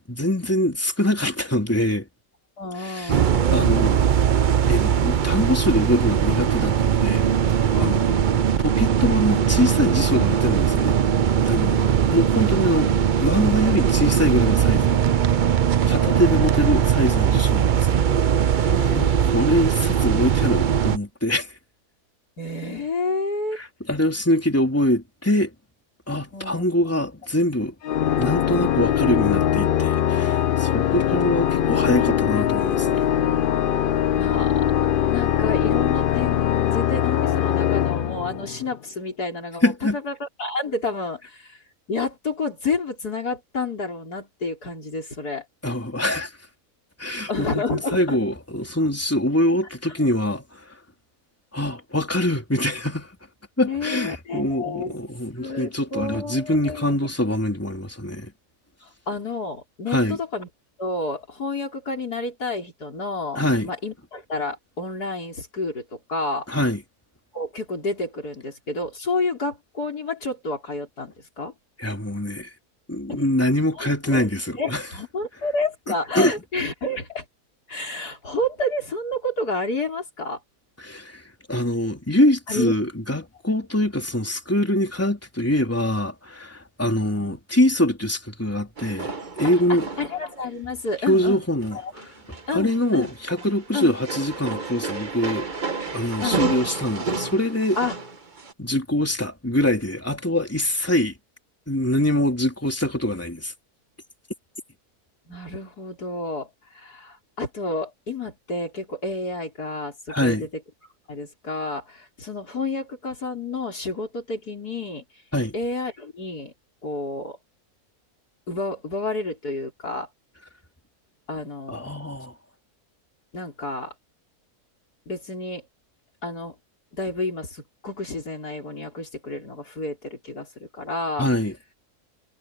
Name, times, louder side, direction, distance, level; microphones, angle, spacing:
voice 1, 0.1-2.0 2.8-3.2 3.5-4.0 4.7-7.3 7.8-8.1 8.6-11.0 11.4-11.8 12.1-12.9 13.2-15.1 15.8-18.1 18.9-21.5 23.9-25.5 26.1-27.8 28.2-33.0 39.6-40.0 45.6-46.3 47.0-50.6 51.5-53.1 53.6-58.3 59.9-60.2 63.4-63.7 66.5-66.8 71.8-72.5 72.9-74.9 76.2-76.3 80.8-81.2 81.5-89.9 91.1-91.8 92.5-95.5 95.8-97.8 98.6-101.1 101.7-103.5 110.1-110.5 115.3-115.5 121.7-122.3 131.2-131.6, left 1 dB, 10° left, 3.6 m, -24 dB
voice 2, 2.6-4.1 7.7-8.8 11.7-12.1 15.8-16.3 18.6-19.3 22.4-23.6 26.3-27.0 34.1-34.7 35.1-41.6 41.9-45.5 47.3-48.2 53.7-54.9 55.4-56.9 58.8-60.5 60.8-66.5 67.3-71.5 73.1-73.2 73.8-74.3 74.6-77.3 77.7-80.4 82.5-82.7 89.4-91.4 91.7-91.9 92.5-93.1 93.7-93.9 96.2-96.4 97.8-97.9 105.3-110.5 111.1-115.0 115.5-116.5 116.8-117.4 118.5-120.1 121.3-121.9 123.3-123.9 125.1-125.6 126.2-126.6 126.9-131.3, left 3 dB, 90° left, 5.6 m, -30 dB
sound 1, 3.1-21.0, right 9 dB, 75° right, 0.4 m, -20 dB
Organ, 27.8-38.8, left 10 dB, 70° left, 0.5 m, -22 dB
sound 2, 88.8-90.4 90.9-91.3 91.6-98.5, right 4 dB, 30° right, 1.4 m, -32 dB
omnidirectional pair, 1.6 m